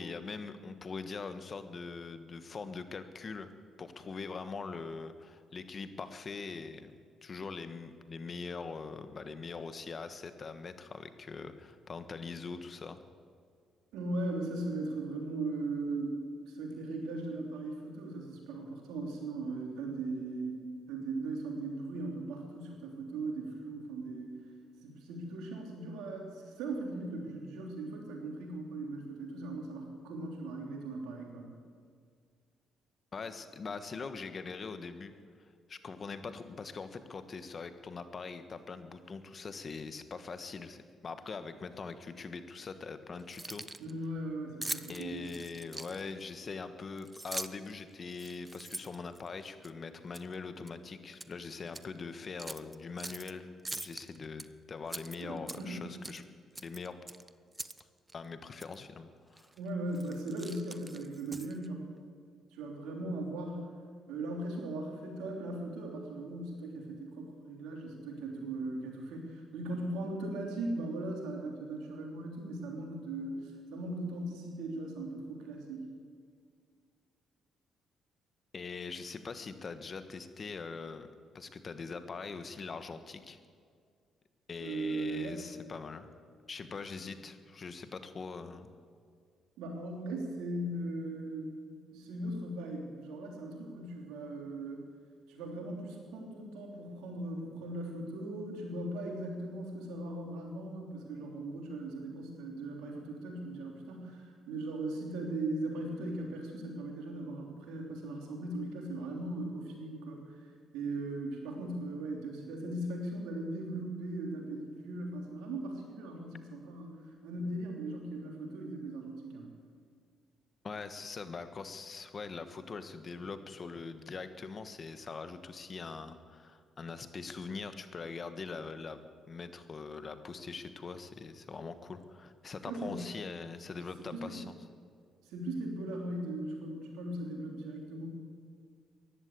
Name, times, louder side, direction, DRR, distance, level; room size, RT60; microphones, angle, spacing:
voice 1, 0.0-3.5 3.8-13.0 33.1-35.1 35.7-43.6 44.9-56.2 56.6-57.0 58.1-59.5 78.5-81.1 81.3-83.4 84.5-86.1 86.5-88.7 120.6-134.5, left 4 dB, 45° left, 10 dB, 1.3 m, -42 dB
voice 2, 13.9-20.6 20.9-24.5 24.8-31.5 43.8-45.3 55.2-55.8 59.6-61.8 62.5-63.7 64.1-75.8 84.6-85.4 87.0-87.1 89.6-91.5 91.9-94.8 95.3-110.2 110.7-117.0 117.2-119.5 132.7-133.0 134.1-134.4 135.2-138.1, right 2 dB, 85° right, 1 dB, 3.1 m, -38 dB
Keys jangling, 43.2-43.9 44.6-46.2 47.0-47.7 48.1-49.7 50.1-50.3 50.7-51.3 51.7-51.8 52.4-53.3 53.6-54.5 54.9-55.8 56.0-56.2 56.5-57.8 58.1-58.2 58.6-58.8 59.4-59.6 59.9-61.7, right 2 dB, 20° right, 0.7 m, -42 dB
14.5 x 11.0 x 8.3 m, 2.1 s
supercardioid pair, 70°, 0 cm